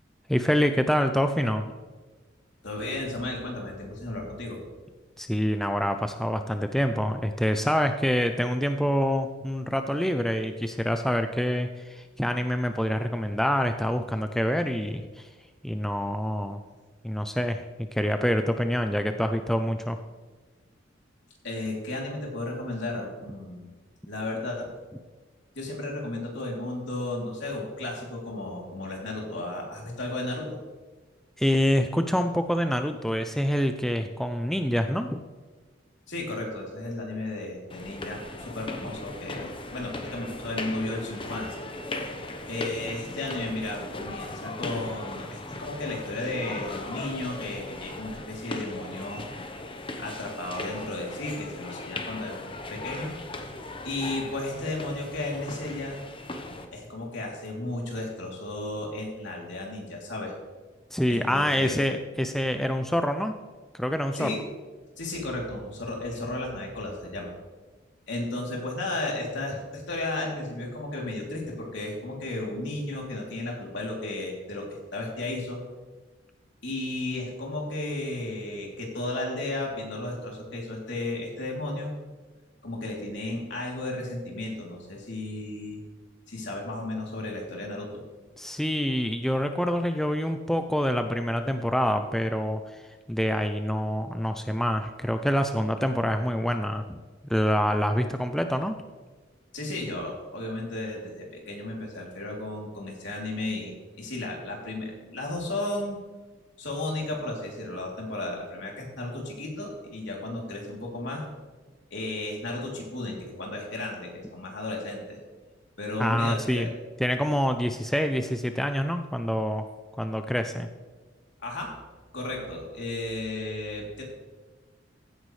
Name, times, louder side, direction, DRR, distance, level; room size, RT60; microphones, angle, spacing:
voice 1, 0.3-1.6 5.2-15.3 15.6-16.6 17.0-20.0 31.4-35.2 60.9-63.3 63.7-64.3 88.4-97.0 97.3-98.8 116.0-116.7 117.0-119.6 120.0-120.7, equal, ahead, 6 dB, 0.4 m, -26 dB
voice 2, 2.6-4.6 21.4-23.7 24.1-24.7 25.5-30.6 36.1-41.6 42.5-49.2 50.0-53.1 53.8-56.0 56.7-60.3 61.1-61.8 64.1-64.4 65.0-67.3 68.1-74.7 74.9-75.6 76.6-81.9 82.6-85.8 86.3-87.9 99.5-106.0 106.6-111.2 111.9-115.2 115.8-116.7 121.4-121.7 122.1-124.0, left 2 dB, 65° left, -2 dB, 3.0 m, -34 dB
sound 1, 37.7-56.6, left 2 dB, 30° left, 1.0 m, -38 dB
15.5 x 9.5 x 3.2 m, 1.3 s
head